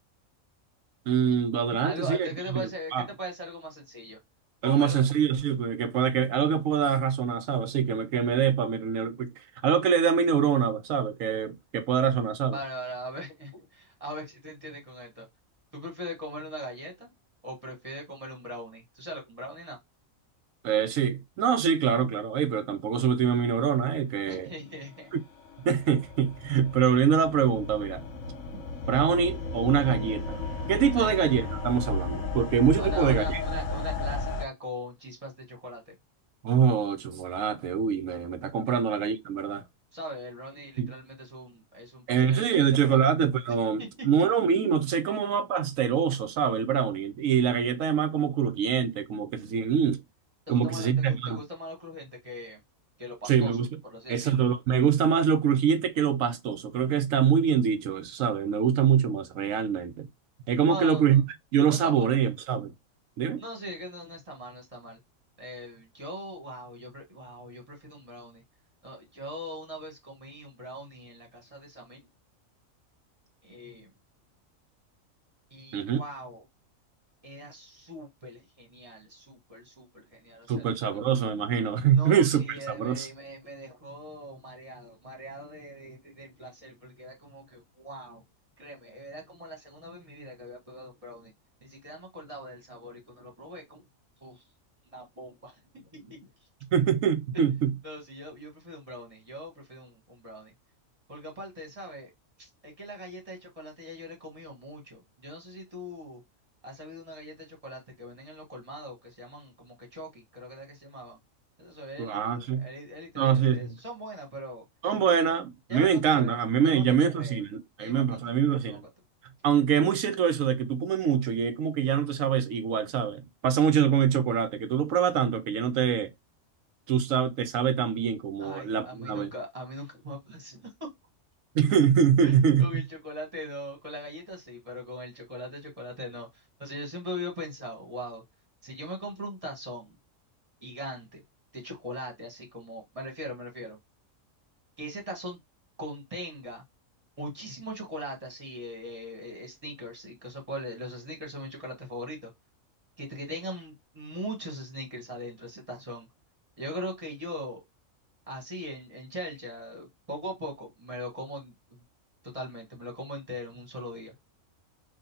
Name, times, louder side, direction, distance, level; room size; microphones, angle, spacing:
voice 1, 1.1-3.1 4.6-9.3 9.6-12.6 20.6-24.5 25.1-25.2 25.6-28.0 28.9-30.4 30.7-33.4 36.4-39.6 40.8-40.9 42.1-50.0 50.5-51.4 53.3-53.7 54.1-60.1 60.5-61.2 61.5-62.7 63.2-63.4 75.7-76.0 80.5-83.1 96.7-97.7 112.0-112.7 113.2-113.8 114.8-118.8 119.4-126.1 126.9-129.3 131.5-132.8, right 7 dB, 75° right, 1.0 m, -25 dB
voice 2, 1.8-4.2 4.6-5.1 12.5-15.3 15.7-17.1 17.4-19.8 24.3-25.1 30.9-31.1 32.8-35.9 38.7-38.8 39.9-43.0 43.5-44.1 50.5-52.6 53.0-53.6 53.9-54.5 60.7-61.2 61.7-62.1 63.4-65.0 65.4-68.4 68.8-72.0 73.4-73.9 75.5-76.4 77.2-81.0 81.9-88.2 88.6-91.3 91.6-93.8 94.2-94.4 94.9-96.3 97.3-97.4 97.8-100.5 101.1-102.1 102.4-106.2 106.6-111.2 111.6-114.6 115.2-115.3 115.7-117.4 117.8-118.8 128.4-130.9 132.2-138.2 138.6-140.0 140.6-141.2 141.5-143.8 144.8-145.4 145.8-146.6 147.2-152.3 153.0-156.1 156.6-157.6 158.3-161.8 162.2-164.2, equal, 25° right, 1.6 m, -40 dB
sound 1, 24.8-34.5, left 3 dB, 65° left, 1.1 m, -34 dB
3.8 x 2.6 x 2.8 m
omnidirectional pair, 1.4 m